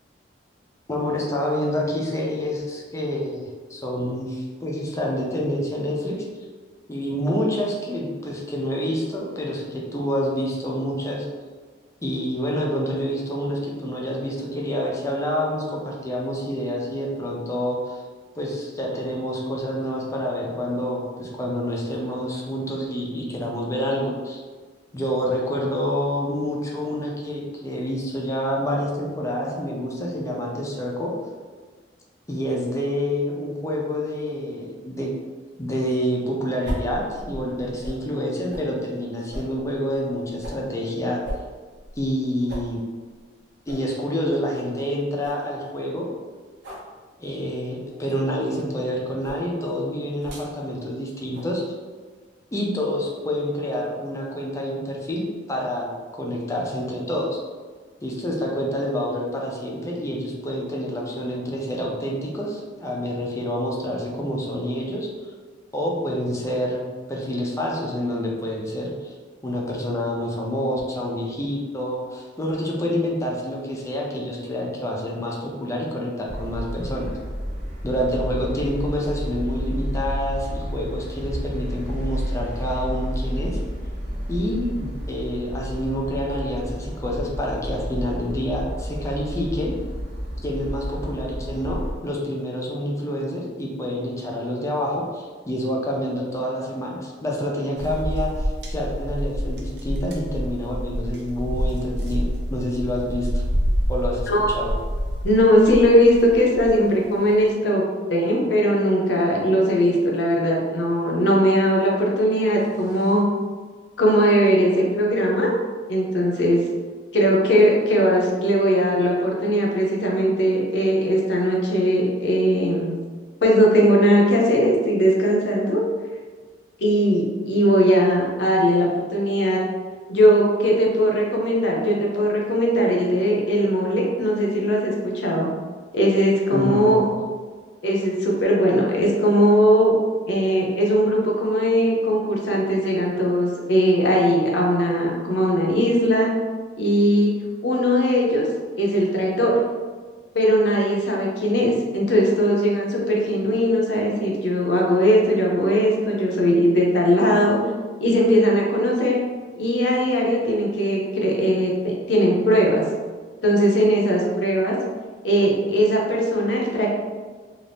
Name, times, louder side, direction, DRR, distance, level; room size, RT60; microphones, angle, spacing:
voice 1, 0.9-6.3 6.9-11.3 12.0-18.0 18.4-24.4 24.9-31.1 32.3-35.1 35.6-41.2 42.0-42.8 43.7-46.1 47.2-51.6 52.5-57.4 58.0-65.1 65.7-66.8 67.1-69.1 69.4-77.1 77.8-83.6 84.3-89.7 90.4-103.4 103.9-104.7 136.5-137.1, equal, 15° left, -2 dB, 0.5 m, -27 dB
sound 1, 36.6-38.1 38.5-38.7 39.3-40.7 41.2-42.2 42.5-42.7 43.1-43.2 43.6-43.9 44.3-44.4 44.8-44.9 45.2-45.5 46.6-46.9 47.8-48.0 49.2-49.4 50.2-50.5 51.3-51.5, equal, 85° right, 0.9 m, -35 dB
sound 2, 76.3-91.9, equal, 35° right, 0.8 m, -30 dB
sound 3, 97.8-107.5, equal, 70° right, 0.5 m, -27 dB
voice 2, 105.2-107.8 108.1-113.3 114.0-115.5 115.9-116.6 117.1-122.9 123.4-125.8 126.8-129.6 130.1-135.5 135.9-137.0 137.8-140.0 140.3-146.3 146.8-147.3 147.6-148.5 148.8-149.6 150.3-157.6 158.0-159.2 159.6-162.9 163.4-164.8 165.2-166.9, equal, 75° left, -2 dB, 0.6 m, -19 dB
2.6 x 2.4 x 3.3 m, 1.5 s
head